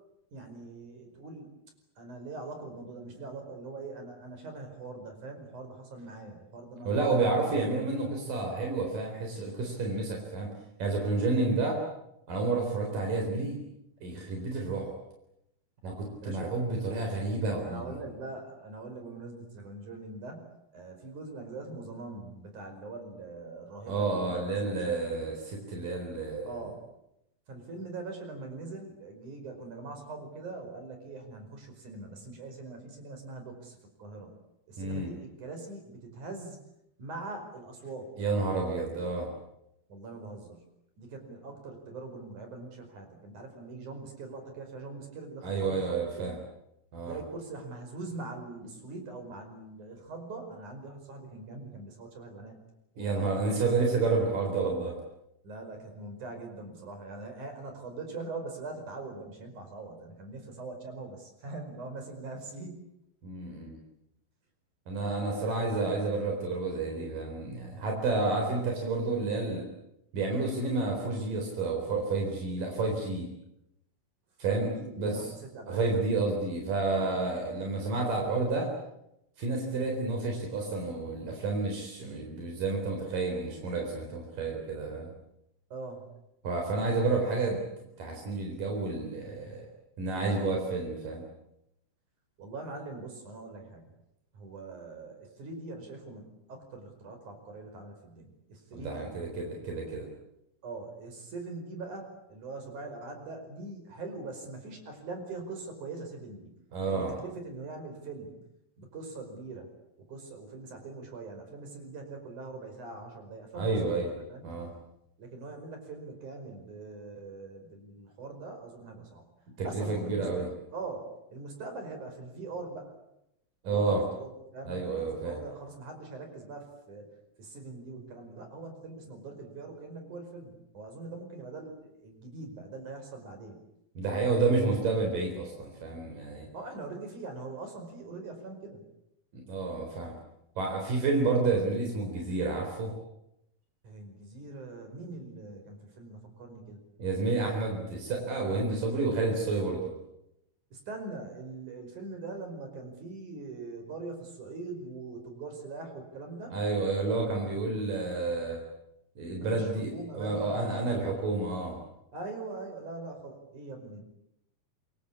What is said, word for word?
يعني تقول انا ليه علاقه بالموضوع ده، مش ليه علاقه اللي هو ايه، انا انا شبه الحوار ده، فاهم؟ الحوار ده حصل معايا، الحوار ده انا. لا وبيعرفوا يعملوا منه قصه حلوه، فاهم؟ حس قصه المسك، فاهم؟ يعني ذا كونجيننج ده انا اول مره اتفرجت عليه يا زميلي يخرب بيت الرعب، انا كنت باشا مرعوب بطريقه غريبه انا هقول و... لك بقى انا هقول لك بمناسبه ذا كونجورنينج ده، آه في جزء من الاجزاء اسمه زنان بتاع اللي هو ال- الراهبه دي اه اه اللي هي ال- انسيشن. الست اللي هي ال- اه فالفيلم ده يا باشا لما نزل جه جا- كنا جماعه اصحابه كده، وقال لك ايه احنا هنخشه في سينما، بس مش اي سينما، في سينما اسمها دوكس في القاهره. السينما دي مم. الكراسي بتتهز مع الاصوات. يا نهار ابيض اه. والله ما بهزر، دي كانت من اكتر التجارب المرعبه اللي ممكن تشوفها في حياتك. انت عارف لما يجي جامب سكير، لقطه كده فيها جامب سكير اللي داخل ايوه خبط ايوه ايوه خبطتين، فاهم. تلاقي اه الكرسي راح مهزوز مع الصويت او مع ال- الخضه. انا عندي واحد صاحبي كان جنبي كان بيصوت شبه البنات يا والله. نهار، انا نفسي نفسي اجرب الحوار ده والله. لا لا كانت ممتعه جدا بصراحه يعني. ه- انا اتخضيت شويه في الاول، بس لا تتعود بقى، مش هينفع اصوت. انا كان نفسي اصوت شبهه بس فاهم اللي هو ماسك نفسي. مم. انا انا الصراحه عايز عايز اجرب تجربه زي دي، فاهم؟ يعني حتى عارف انت في برضه اللي هي ال- بيعملوا سينما فور جي يا اسطى او فايف جي، لا فايف جي، فايف فاهم؟ دي اللي هو بس ست ابعاد. فايف دي قصدي. فلما سمعت على الحوار ده في ناس كتير قالت ان هو فاشتك اصلا، والافلام مش مش زي ما انت متخيل، مش مرعب زي ما انت متخيل كده، فاهم؟ اه ف- فانا عايز اجرب حاجه تحسسني بالجو ال- ان انا عايش جوه الفيلم، فاهم؟ والله يا معلم بص انا اقول لك حاجه. هو ال ثري دي انا شايفه من اكتر الاختراعات العبقريه اللي اتعملت في الدنيا، ال ثري ده دي. كده كده كده كده. اه ال سفن دي بقى اللي هو سباعي الابعاد ده دي حلو، بس مفيش افلام فيها قصه كويسه سفن دي. يعني اه تكلفه انه يعمل فيلم بقصه كبيره وقصه وفيلم ساعتين وشويه، يعني افلام السفن دي هتلاقي كلها ربع ساعه عشر دقائق، افلام ايوه قصيره كده ايوه فاهم. اه. لكن هو يعمل لك فيلم كامل ب... بالحوار ده اظن هيبقى صعب. بس تكلفه اظن كبيره المستقبل قوي. اه المستقبل هيبقى في الفي ار بقى، الواقع اه الافتراضي فاهم. ايوه هيبقى ايوه في الحوار فاهم. ده خلاص، ما حدش هيركز بقى في في السيفن دي والكلام ده. لا هو انت تلبس نظاره الفي ار وكانك جوه الفيلم. هو اظن ده ممكن يبقى ده ال- الجديد بقى، ده اللي هيحصل بعدين. ده حقيقه، وده مش مستقبل بعيد اصلا، فاهم يعني؟ اه احنا اوريدي فيه، يعني هو اصلا فيه اوريدي افلام كده. اه فاهم. وع- في فيلم برضه يا زميلي اسمه الجزيره، عارفه؟ الجزيره مين اللي كان في الفيلم ده؟ فكرني كده. يا زميلي احمد السقا وهند صبري وخالد الصاوي برضه. استنى ال- الفيلم ده لما كان فيه قريه في الصعيد وتجار سلاح والكلام ده. ايوه ايوه اللي هو كان بيقول آه، مفيش البلد دي حكومه آه، باين. آه، انا انا الحكومه اه. ايوه ايوه لا لا خلاص. ايه يا ابني؟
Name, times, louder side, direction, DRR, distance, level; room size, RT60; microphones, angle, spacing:
voice 1, 0.3-1.5 2.0-7.2 16.2-16.9 17.6-20.4 20.7-25.2 26.4-26.8 27.5-34.3 34.7-36.6 37.0-38.1 39.9-40.6 41.0-46.3 47.0-52.6 52.9-53.6 55.4-62.8 65.0-65.5 74.5-75.9 76.9-77.4 85.7-86.1 92.4-93.8 94.3-99.1 100.6-106.5 106.9-108.4 108.8-109.7 110.0-114.5 115.2-119.2 119.6-120.5 120.7-122.9 123.6-127.1 127.4-133.6 136.5-138.8 143.8-146.8 150.7-156.6 159.4-160.9 162.1-164.0, right 3 dB, 65° right, 5 dB, 6.5 m, -42 dB
voice 2, 6.9-10.5 10.8-11.8 12.3-13.6 14.0-14.9 15.8-18.0 23.9-26.5 34.8-35.1 38.2-39.3 45.4-46.4 46.9-47.2 53.0-55.0 63.2-63.8 64.9-69.6 70.1-73.3 74.4-75.3 75.7-78.7 79.4-85.1 86.4-87.6 88.0-89.7 90.0-91.3 98.7-100.1 106.7-107.2 113.5-114.1 114.4-114.7 119.6-120.5 123.6-124.0 124.7-125.4 134.0-136.5 139.3-140.1 140.6-142.9 147.0-149.9 156.5-158.6 159.2-161.8, right 3 dB, 80° right, 2 dB, 5.7 m, -30 dB
27.0 x 23.5 x 8.6 m, 0.83 s
omnidirectional pair, 3.7 m